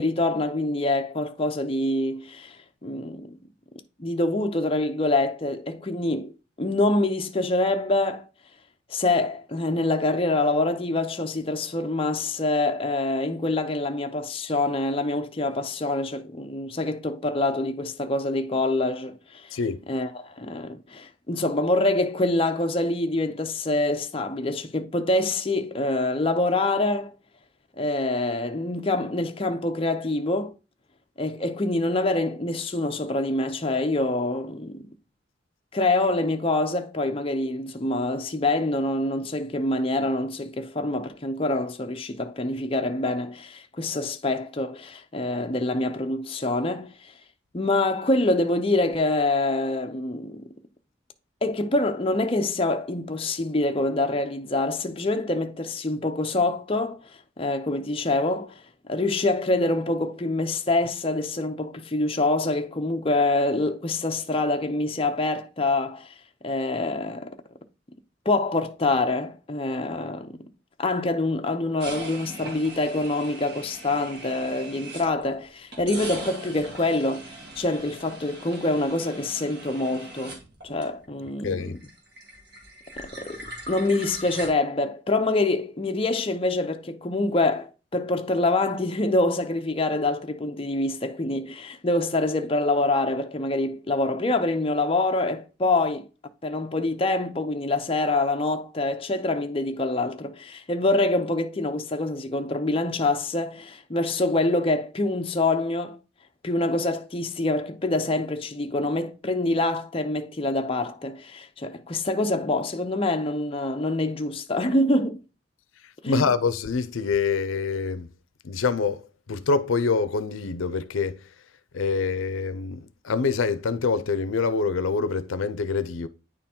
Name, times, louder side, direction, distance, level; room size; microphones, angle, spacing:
voice 1, 0.0-3.4 4.0-6.3 6.6-8.3 8.9-19.6 19.9-27.1 27.8-30.5 31.2-34.9 35.7-47.1 47.5-50.5 51.4-57.0 57.4-58.6 58.9-66.1 66.4-67.4 68.3-70.3 70.8-81.7 83.0-96.1 96.4-106.0 106.4-115.2 116.0-116.3, left 2 dB, 30° left, 0.6 m, -25 dB
voice 2, 19.5-19.8 81.4-81.8 116.1-118.1 118.4-121.3 121.7-126.1, left 4 dB, 80° left, 0.5 m, -25 dB
sound 1, 71.8-75.3 75.7-81.3 81.5-84.5, right 2 dB, 55° right, 2.2 m, -40 dB
9.3 x 3.7 x 4.3 m
head